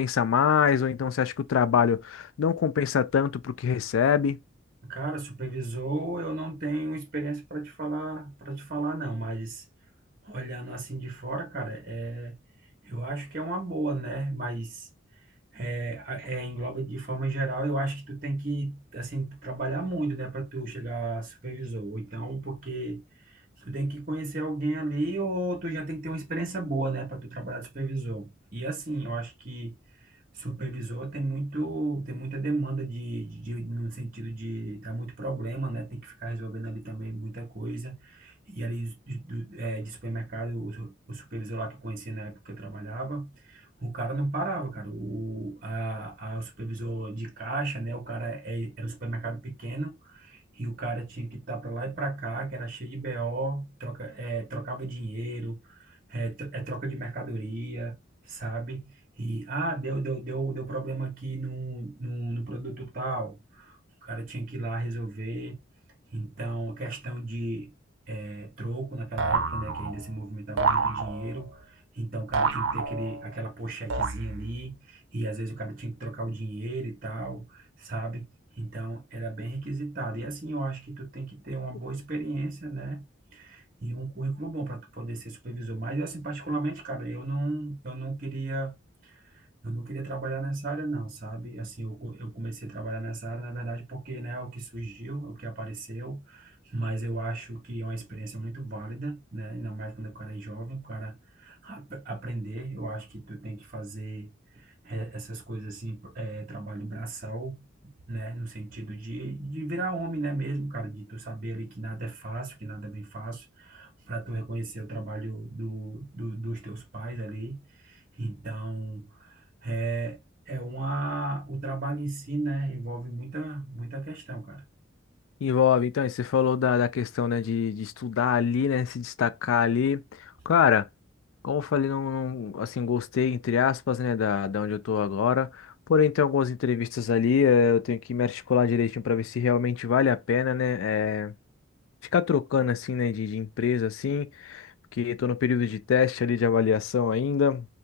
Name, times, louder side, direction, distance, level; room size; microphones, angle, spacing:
voice 1, 0.0-4.4 125.4-130.0 130.5-130.9 131.4-141.3 142.1-144.7 145.0-147.7, left 7 dB, 85° left, 0.3 m, -24 dB
voice 2, 4.9-9.6 10.2-12.3 12.8-14.9 15.5-29.7 30.3-58.0 58.2-58.9 59.2-65.6 66.1-67.7 68.1-83.0 83.3-88.7 89.0-89.1 89.6-104.3 104.5-107.6 108.1-120.2 120.5-124.6, right 2 dB, 45° right, 1.1 m, -34 dB
sound 1, 69.2-70.1 70.6-71.5 72.3-73.4 73.9-74.6, right 4 dB, 80° right, 0.6 m, -28 dB
2.8 x 2.7 x 3.3 m
head